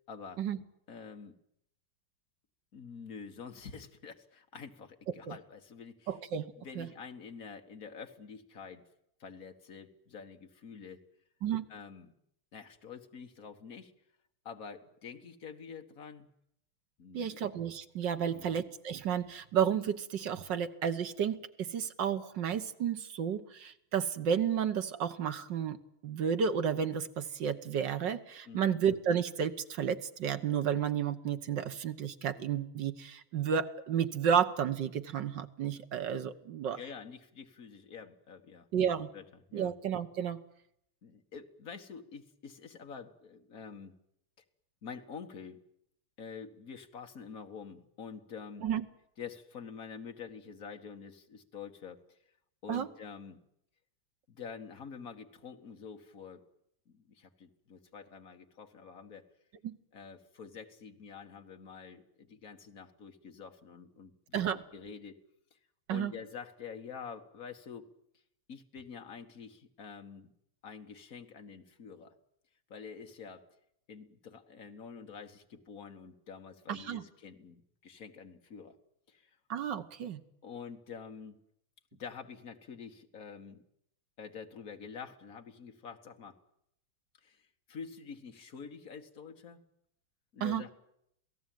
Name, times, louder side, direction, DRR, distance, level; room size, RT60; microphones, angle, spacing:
voice 1, 0.1-0.4 0.9-1.4 2.7-6.1 6.6-8.9 9.2-11.1 11.7-12.1 12.5-13.9 14.5-16.3 17.0-17.4 18.2-18.5 28.5-28.8 36.8-38.7 39.1-39.7 41.0-43.9 44.8-45.6 46.2-48.6 49.2-52.0 52.6-53.4 54.3-56.5 56.9-59.3 59.9-65.2 65.9-67.9 68.5-70.3 70.6-72.2 72.7-73.5 73.9-78.8 79.1-79.4 80.4-81.4 81.9-83.6 84.2-86.4 87.2-87.4 87.7-89.6 90.3-90.7, left 6 dB, 40° left, 5 dB, 2.0 m, -47 dB
voice 2, 6.1-6.9 11.4-11.7 17.1-25.8 26.0-36.8 38.7-39.1 39.5-40.4 48.6-48.9 52.7-52.9 59.6-59.8 64.3-64.6 65.9-66.1 76.7-77.1 79.5-80.2 90.4-90.7, right 8 dB, 60° right, 9 dB, 1.7 m, -32 dB
27.5 x 17.5 x 9.3 m, 0.75 s
omnidirectional pair, 2.4 m